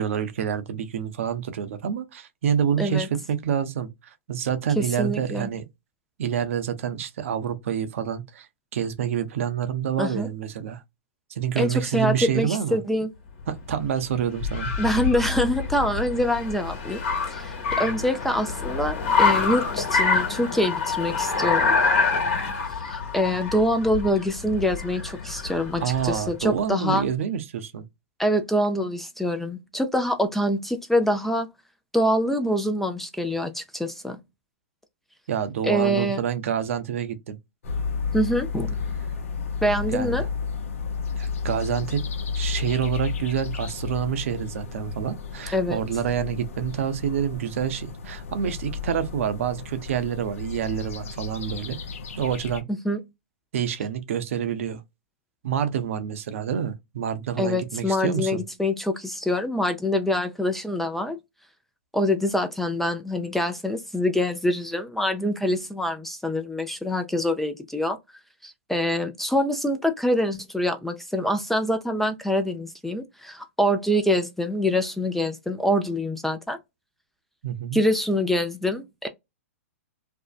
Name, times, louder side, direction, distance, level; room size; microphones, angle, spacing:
voice 1, 0.0-5.6 6.2-10.8 11.3-12.8 13.5-14.7 25.8-27.9 35.3-37.4 39.9-40.3 41.2-42.0 42.3-51.8 52.2-52.6 53.5-54.8 55.4-58.4 77.4-77.8, right 8 dB, 60° right, 0.6 m, -27 dB
voice 2, 2.8-3.1 4.8-5.5 10.0-10.3 11.6-13.1 14.8-17.0 17.3-21.7 22.8-27.1 28.2-31.5 31.9-34.2 35.6-36.2 38.1-38.8 39.6-40.2 45.5-45.8 52.8-53.0 57.4-61.2 61.9-68.0 68.4-76.6 77.7-79.1, left 1 dB, 5° left, 0.3 m, -25 dB
Car, 13.4-26.3, left 4 dB, 50° left, 1.0 m, -26 dB
sound 1, 37.6-52.6, left 5 dB, 65° left, 0.7 m, -32 dB
2.5 x 2.1 x 2.3 m
hypercardioid pair, 125°, 8 cm